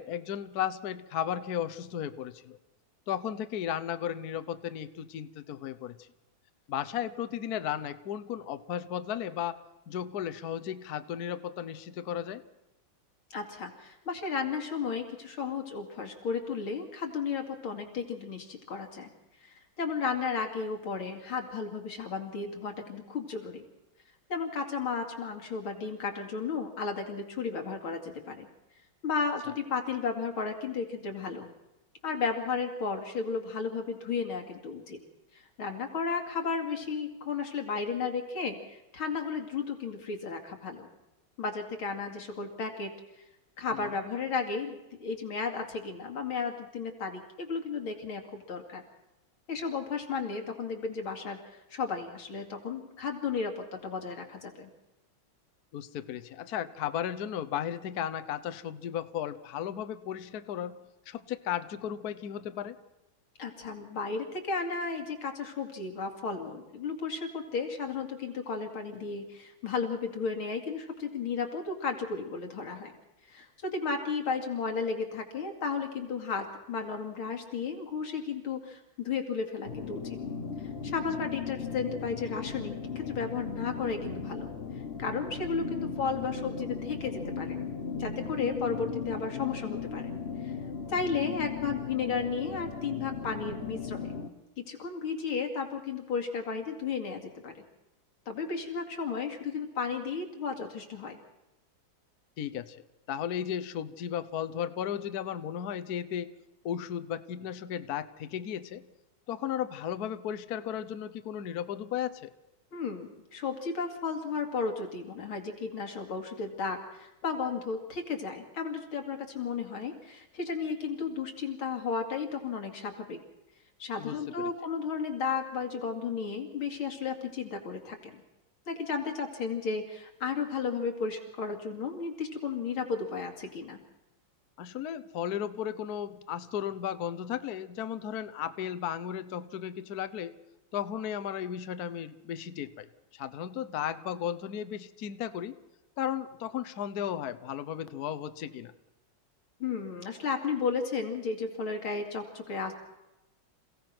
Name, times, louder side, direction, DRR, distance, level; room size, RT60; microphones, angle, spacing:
voice 1, 0.0-2.6 3.1-6.1 6.7-9.6 9.9-12.4 43.7-43.9 55.7-60.8 61.1-62.8 89.3-89.6 102.4-102.8 103.1-106.3 106.6-108.9 109.3-112.3 124.0-124.5 134.6-140.3 140.7-145.6 146.0-148.7, left 10 dB, 60° left, 11 dB, 1.2 m, -35 dB
voice 2, 13.3-19.1 19.4-23.6 24.3-28.5 29.0-31.5 32.0-35.0 35.3-40.9 41.4-42.9 43.6-48.8 49.5-54.7 63.4-72.9 73.3-80.2 80.8-84.5 85.0-87.6 87.9-90.1 90.4-90.5 90.9-94.2 94.6-97.6 98.3-101.2 112.7-123.2 123.8-128.2 128.7-133.8 149.6-152.7, left 5 dB, 85° left, 4 dB, 3.2 m, -34 dB
sound 1, 79.6-94.3, left 5 dB, 35° left, 1.3 m, -37 dB
28.0 x 16.0 x 5.9 m, 0.96 s
omnidirectional pair, 2.2 m